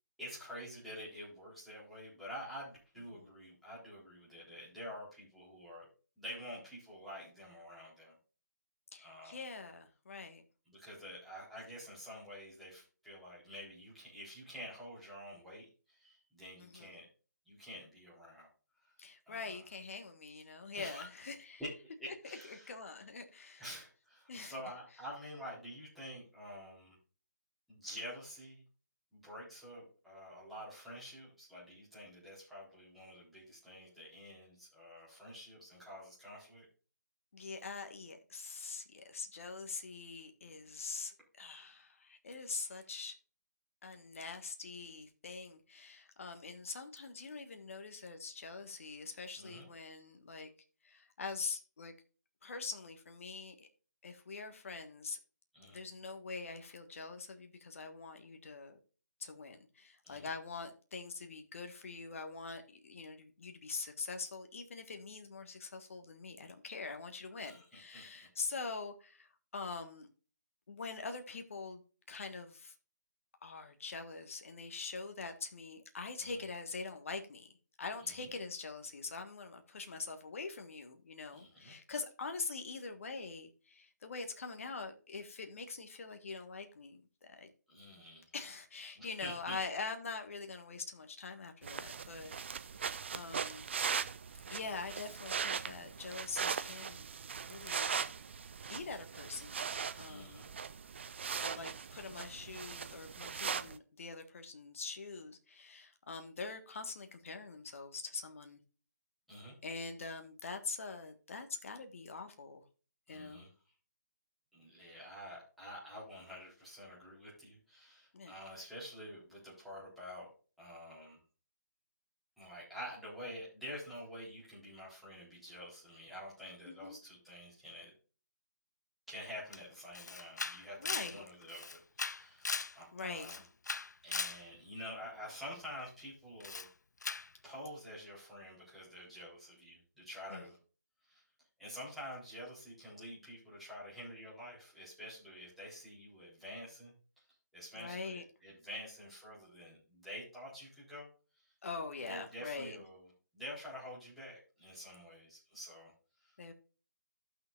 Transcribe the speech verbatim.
It's crazy that it, it works that way, but I, I do agree. I do agree with that. That there are people who are they want people like them around them. Um, Yeah, right. because uh, I, I guess in some ways they feel like maybe you can if you can't hold your own weight, then you Mhm. can't you can't be around. Right, you Uh, can't hang with me, you know? Yeah. Come on. so I, I mean, like, do you think um, jealousy breaks up uh, a lot of friendships? Like, do you think that that's probably one of the biggest things that ends uh, friendships and causes conflict? Yeah, uh, yes, yes. Jealousy is it is such a nasty thing. Um, and sometimes you don't even notice that it's jealousy, especially Hmm. when like as like personally for me, if we are friends, Hmm. there's no way I feel jealous of you because I want you to to win. Like I Hmm. want things to be good for you. I want y- you know to, you to be successful even if it means more successful than me. I don't care. I want you to win. So, um when other people kind of are jealous and they show that to me, I take it Hmm. as they don't like me. I don't take it as jealousy. So I'm going to push myself away from you, you know? Hmm. Because honestly, either way, the way it's coming out, if it makes me feel like you don't like me, I, Hmm. you know, I, I'm not really going to waste too much time after that. But um, yeah, I definitely think that jealousy can really eat at a person. Um, or like put in my shoes or put in the other person's shoes, um, they're constantly comparing themselves to someone, Hmm. and um, that's uh that's got to be awful, you know. Hmm. Yeah, I, I I one hundred percent agree with you. Yeah. Uh, especially with the part about um like I the way there's no way you can be my friend and be jealous of me. I don't think that Hmm. those two things can uh, can happen at the same time. You have to be Right. one or the other. Uh, Right. Um, and you know, I, I sometimes people will pose as your friend because they're jealous of you to try Mm. to. And sometimes jealousy can lead people to try to hinder your life, especially if they see you advancing, especially Right. advancing further than they thought you could go. Oh They yeah. definitely Right. will. They'll try to hold you back in some ways. So They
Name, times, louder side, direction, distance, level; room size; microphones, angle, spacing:
voice 1, 0.2-5.9 6.2-8.1 9.0-9.4 10.7-17.0 17.5-18.5 18.8-18.9 19.3-19.6 20.7-21.1 21.6-21.7 22.0-22.7 23.6-27.0 27.7-28.6 29.1-36.7 41.6-41.7 42.5-42.7 49.4-49.7 55.5-55.8 60.0-60.3 67.4-68.3 76.2-76.4 78.0-78.3 81.3-81.7 87.7-88.3 88.9-89.6 100.1-100.5 109.3-109.6 113.1-113.5 114.5-121.2 122.4-127.9 129.1-133.4 134.0-136.7 137.4-140.6 141.1-141.2 141.6-146.9 147.5-151.1 151.4-151.5 152.0-153.1 153.3-155.9 156.2-156.4, equal, ahead, 3.8 m, -48 dB
voice 2, 8.9-10.4 16.6-16.9 19.0-21.6 22.1-22.2 22.5-23.6 24.3-24.5 37.3-43.1 43.8-50.5 50.8-51.9 52.4-53.7 54.0-55.2 55.7-58.8 59.2-70.1 70.7-71.8 72.1-72.7 73.4-77.5 77.8-87.0 87.3-87.5 88.3-92.4 92.8-93.7 94.5-97.1 97.4-97.9 98.7-99.7 100.0-100.5 101.3-108.6 109.6-112.6 113.1-113.4 118.1-118.3 126.6-127.0 130.8-131.2 132.9-133.3 140.3-140.4 147.7-148.2 151.6-152.8 156.4-156.5, left 4 dB, 45° left, 1.6 m, -44 dB
sound 1, 91.6-103.8, right 6 dB, 40° right, 0.5 m, -40 dB
Camera, 129.5-129.6 129.9-132.8 133.1-134.4 136.4-136.7 137.0-137.3, left 4 dB, 70° left, 0.4 m, -39 dB
14.0 x 6.2 x 2.5 m
figure-of-eight pair, 150°, 10 cm